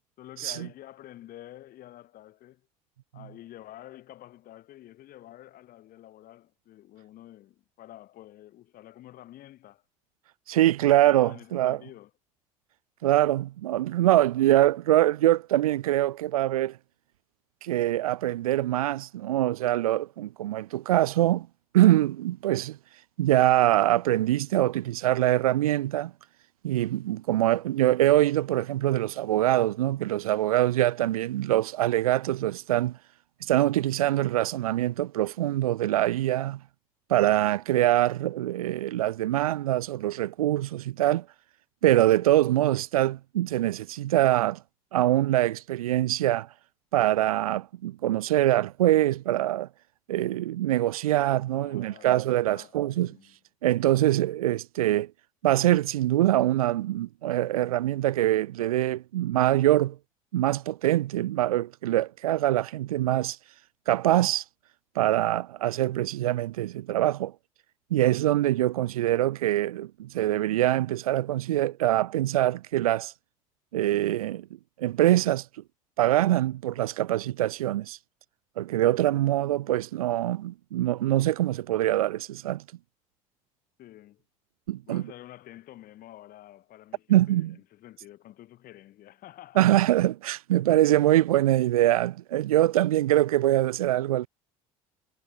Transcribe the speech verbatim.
Solo que hay Sí, que aprender y adaptarse a- y llevar y capacitarse y eso llevar a la vida laboral de, de uno de- para poder usarla como herramienta, sí, ¿verdad? claro, En ese claro. sentido. Claro, no, no, ya- yo, yo también creo que va a haber que aprender más, ¿no? O sea, lo- como en tu caso, pues ya aprendiste a utilizar la herramienta y como yo he oído, por ejemplo, de los abogados, ¿no? Que los abogados ya también, los alegatos los están, están utilizando el razonamiento profundo de la I A para crear eh, las demandas o los recursos y tal, pero de todos modos está, se necesita aún la experiencia para conocer al juez, para eh, negociar, ¿no? En el Claro, caso de las cosas. Entonces, este, va a ser sin duda una eh, herramienta que le dé mayor, más potente, ma- que, le- que haga a la gente más capaz para hacer precisamente ese trabajo. Y es donde yo considero que se debería empezar a, consider- a pensar que las eh, empresas pagaran por las capacitaciones, porque de otro modo, pues no, no, no sé cómo se podría dar ese salto. sí. Voy a hacer un atento memo ahora para mi jefe en ese sentido, con tu sugerencia. Me parece muy buena idea. Yo también creo que voy a hacer algo al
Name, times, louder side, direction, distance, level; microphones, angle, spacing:
voice 1, 0.2-2.7 3.1-9.8 10.8-12.1 51.5-52.2 52.5-53.4 83.8-84.2 84.8-90.0, left 14 dB, 55° left, 5.6 m, -49 dB
voice 2, 10.5-11.8 13.0-16.8 17.6-21.5 21.7-22.8 23.2-26.1 26.6-32.9 33.4-36.6 37.1-41.2 41.8-44.6 44.9-46.5 46.9-49.7 50.1-53.1 53.6-55.1 55.4-60.0 60.3-63.4 63.9-64.4 65.0-67.3 67.9-73.1 73.7-74.5 74.8-75.5 76.0-78.0 78.6-82.6 84.7-85.0 87.1-87.5 89.6-94.3, right 14 dB, 85° right, 0.5 m, -24 dB
hypercardioid pair, 65°, 18 cm